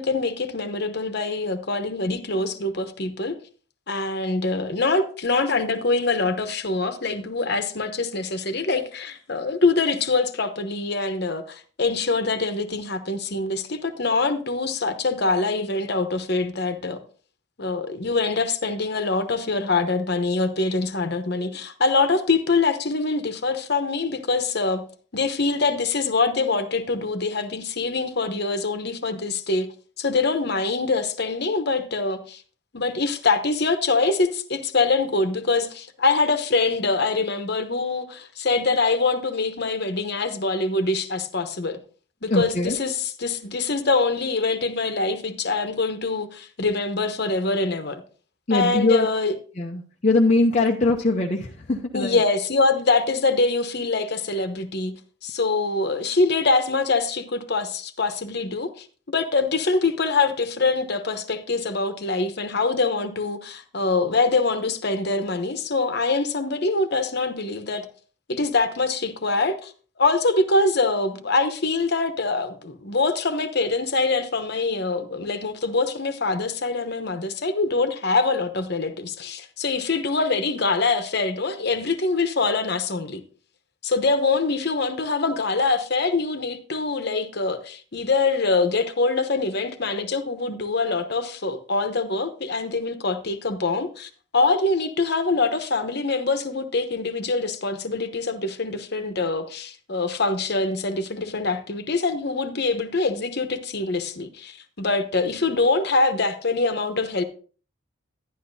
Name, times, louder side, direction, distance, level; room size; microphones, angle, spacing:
voice 1, 0.0-3.4 3.9-17.0 17.6-24.8 25.1-29.7 30.0-32.4 32.7-41.8 42.2-42.9 43.2-48.0 48.5-49.3 51.9-54.9 55.2-58.9 59.1-67.8 68.3-69.7 70.0-83.2 83.8-107.2, left 3 dB, 50° left, 0.9 m, -24 dB
voice 2, 42.3-42.8 48.5-49.1 49.6-52.2, left 2 dB, 35° left, 0.6 m, -21 dB
11.0 x 10.5 x 2.7 m
head